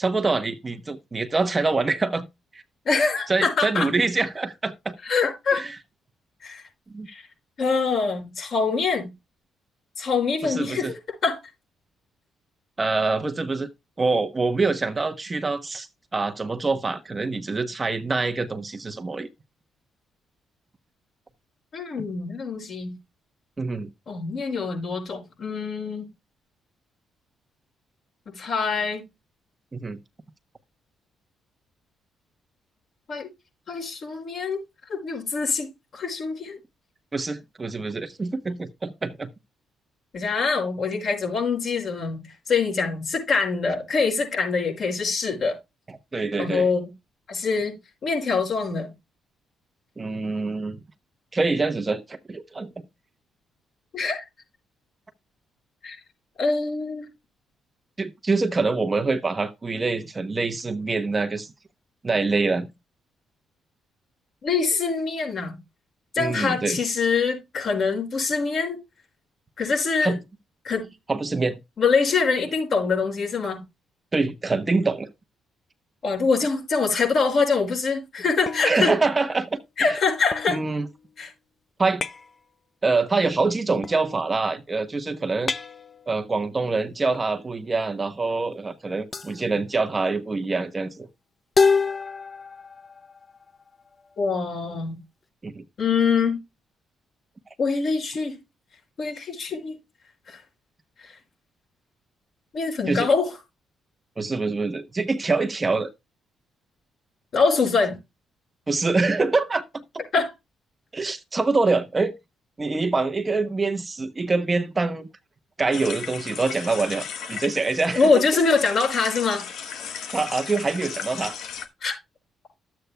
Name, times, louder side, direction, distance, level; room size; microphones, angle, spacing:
voice 1, 0.0-2.3 2.5-2.6 3.3-5.0 5.5-5.8 6.9-7.1 10.4-10.9 12.8-13.7 14.0-15.9 16.1-19.3 23.6-23.9 29.7-30.0 37.1-39.3 46.1-46.7 50.0-50.8 51.3-52.8 58.0-61.5 62.0-62.7 66.2-66.8 70.0-70.2 71.1-71.6 74.1-75.1 78.6-80.0 80.5-80.9 81.8-82.0 82.8-85.5 86.1-91.1 95.4-95.6 102.9-103.1 104.2-105.9 108.7-109.6 110.9-112.1 112.6-115.1 115.6-118.1 120.1-121.3, right 3 dB, 25° right, 1.0 m, -25 dB
voice 2, 2.9-3.9 5.0-5.6 6.4-6.7 7.1-7.2 7.6-9.1 10.0-11.4 21.7-22.9 24.1-26.1 28.3-29.0 33.1-33.3 33.7-34.6 34.9-36.6 40.1-45.6 46.4-46.9 47.3-47.7 48.0-48.9 53.9-54.2 55.8-56.0 56.4-57.1 64.4-65.6 66.1-68.8 69.6-70.2 70.6-70.9 71.8-73.6 76.0-78.9 79.8-80.6 81.2-81.3 94.2-95.0 95.8-96.4 97.6-98.4 99.0-99.8 100.3-100.4 101.0-101.2 102.5-103.3 107.3-108.0 110.1-110.3 118.0-119.4 121.8-121.9, left 4 dB, 60° left, 5.5 m, -24 dB
sound 1, 78.5-79.5 80.3-81.2 82.0-82.4 83.8-84.4 85.5-86.3 87.1-87.4 88.5-88.6 89.1-89.5 91.6-94.3, left 5 dB, 35° left, 0.6 m, -28 dB
sound 2, 115.7-121.7, left 7 dB, 75° left, 1.1 m, -36 dB
12.5 x 8.1 x 2.3 m
cardioid pair, 75°, 0 cm